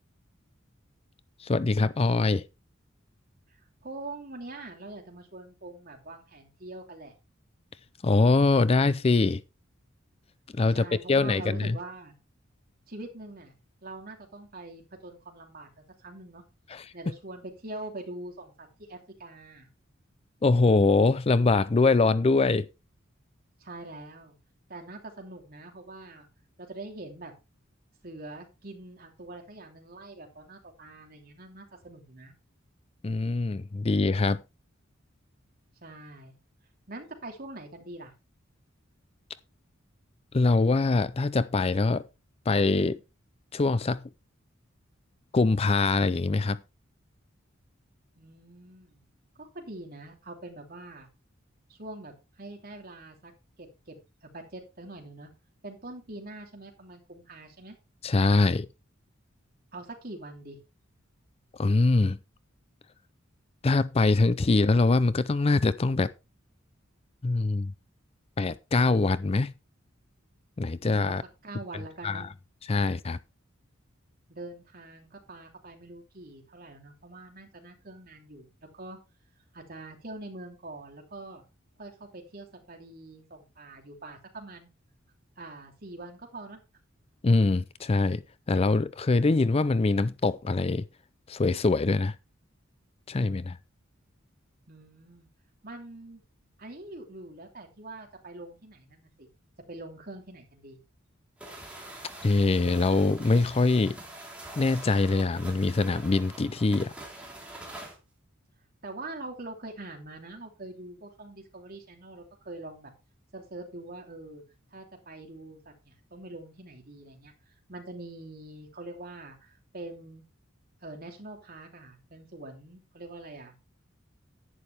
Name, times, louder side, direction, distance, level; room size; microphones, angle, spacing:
voice 1, 1.4-2.4 8.0-9.4 10.5-11.8 16.7-16.9 20.4-22.7 33.0-34.4 40.3-42.1 42.5-43.0 43.5-44.0 45.3-46.6 58.0-58.7 61.5-62.2 63.6-66.1 67.2-67.7 68.4-69.5 70.6-71.2 72.0-72.3 72.7-73.2 87.2-88.2 88.5-90.8 91.3-92.1 93.1-93.6 102.2-104.0 104.6-106.9, left 3 dB, 30° left, 0.4 m, -23 dB
voice 2, 3.8-7.1 10.7-12.2 12.9-13.5 13.8-16.4 16.9-19.7 23.6-24.4 24.7-26.3 26.6-27.3 28.0-32.4 35.8-36.3 36.9-38.1 48.2-49.0 49.3-51.1 51.7-53.3 53.6-53.9 54.2-55.3 55.6-57.7 59.7-60.6 70.8-71.2 71.4-72.3 74.3-78.5 78.7-79.0 79.5-81.4 81.8-84.7 85.4-86.6 94.7-95.3 95.6-96.2 96.6-99.3 99.7-100.8 108.8-112.9 113.3-114.4 114.7-120.3 120.8-123.5, right 2 dB, 50° right, 3.0 m, -44 dB
sound 1, 101.4-108.0, right 1 dB, 5° right, 3.4 m, -44 dB
11.0 x 9.8 x 3.3 m
head